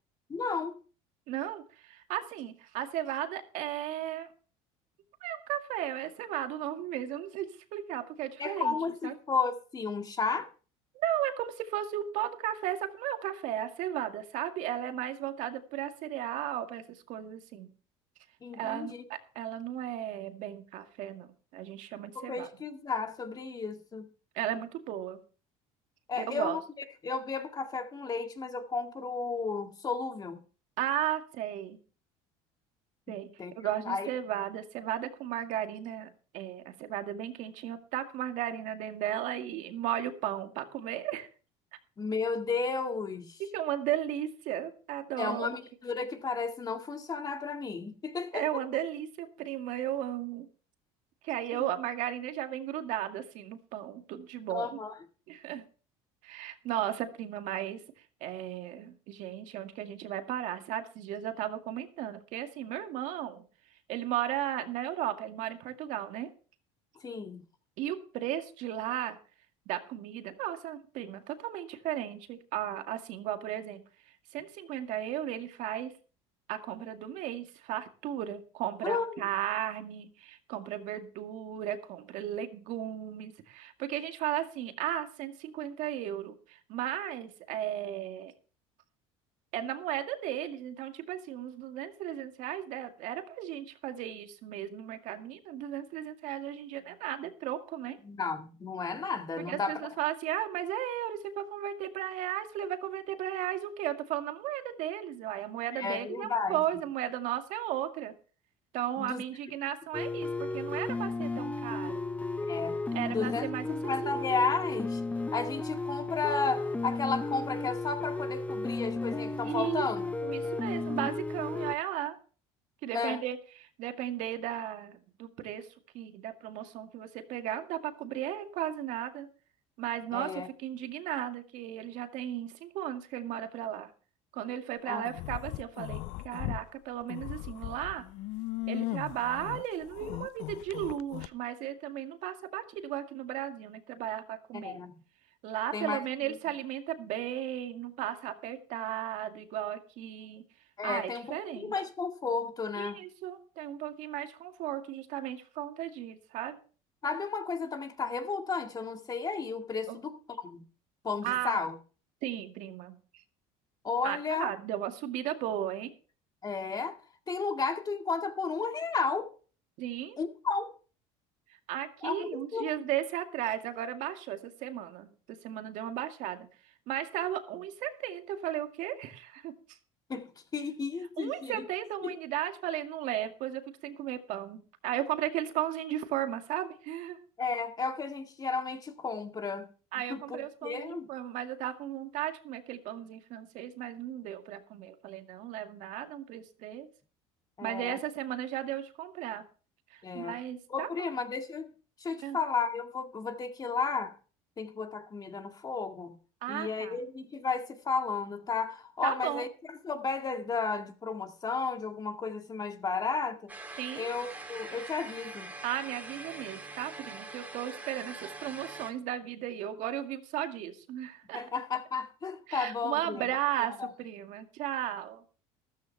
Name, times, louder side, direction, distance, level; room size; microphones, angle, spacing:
voice 1, 0.3-0.8 8.4-10.5 18.4-19.0 22.2-24.1 26.1-26.6 27.0-30.4 33.4-33.5 33.8-34.1 42.0-43.4 45.2-48.4 51.6-51.7 54.5-54.9 67.0-67.4 78.8-79.2 98.0-99.8 105.7-106.6 109.0-109.2 112.5-112.8 113.1-115.0 115.3-120.1 122.9-123.2 130.1-130.5 134.9-135.0 144.5-145.0 145.7-146.3 150.8-153.0 157.0-160.6 161.0-161.7 163.8-164.5 166.4-167.0 167.3-169.3 170.2-170.7 172.0-172.7 180.1-181.5 182.0-182.1 187.4-189.7 190.1-191.1 197.6-198.0 200.0-200.3 200.7-201.7 202.0-204.1 204.6-206.2 206.5-209.5 209.8-213.4 213.9-215.5 221.3-223.2 223.8-223.9, left 4 dB, 30° left, 2.0 m, -33 dB
voice 2, 1.3-4.3 5.2-8.8 9.0-9.1 10.9-17.7 18.5-22.5 24.3-25.2 26.2-26.6 30.8-31.8 33.1-41.3 43.5-45.5 48.3-50.5 51.2-54.8 55.3-55.6 56.2-57.8 58.2-63.4 63.9-66.3 67.8-69.2 69.7-73.8 74.3-75.9 76.5-88.3 89.5-98.0 99.5-108.1 108.7-112.0 112.9-114.2 119.5-119.9 120.2-122.2 122.8-125.7 125.9-129.3 129.8-133.9 134.3-138.1 138.7-144.8 145.4-150.4 150.8-151.7 152.8-156.6 159.9-160.0 161.2-161.7 162.2-163.0 164.0-165.9 169.8-170.2 171.7-176.5 176.9-179.5 181.2-187.2 189.9-196.9 197.6-199.4 199.9-201.1 202.2-202.4 206.4-207.0 209.0-209.4 213.8-214.1 215.6-221.4 222.5-225.2, right 12 dB, 70° right, 2.1 m, -35 dB
sound 1, 109.9-121.7, left 3 dB, 10° left, 0.8 m, -34 dB
sound 2, 135.0-136.6 137.0-141.3, left 19 dB, 65° left, 0.5 m, -38 dB
sound 3, 213.5-218.9, right 2 dB, 10° right, 2.3 m, -44 dB
13.5 x 13.5 x 3.4 m
supercardioid pair, 100°, 14 cm